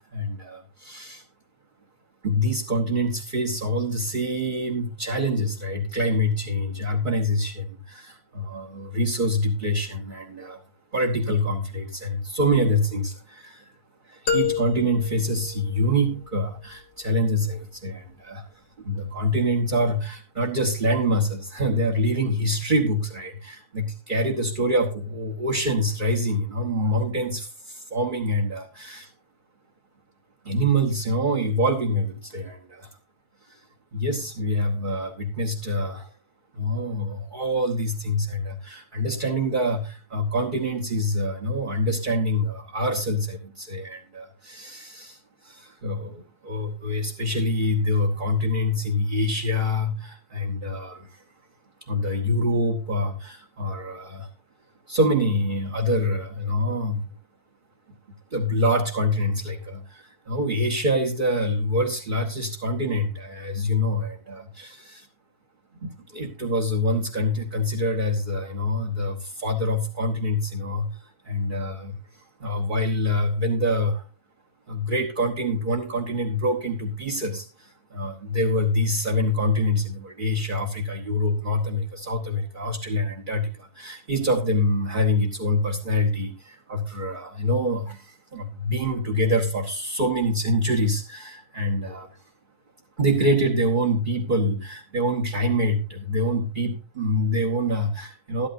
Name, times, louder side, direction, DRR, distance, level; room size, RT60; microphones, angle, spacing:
voice 1, 0.1-1.2 2.2-10.6 10.9-13.7 14.0-29.1 30.4-32.9 33.4-33.6 33.9-36.1 36.5-51.2 51.9-54.3 54.9-57.1 58.3-65.1 65.8-74.0 74.7-92.2 93.0-98.5, equal, 40° right, 0 dB, 1.5 m, -26 dB
sound 1, 14.3-16.3, left 7 dB, 60° left, 1.5 m, -28 dB
13.0 x 12.0 x 2.7 m, 0.32 s
omnidirectional pair, 1.3 m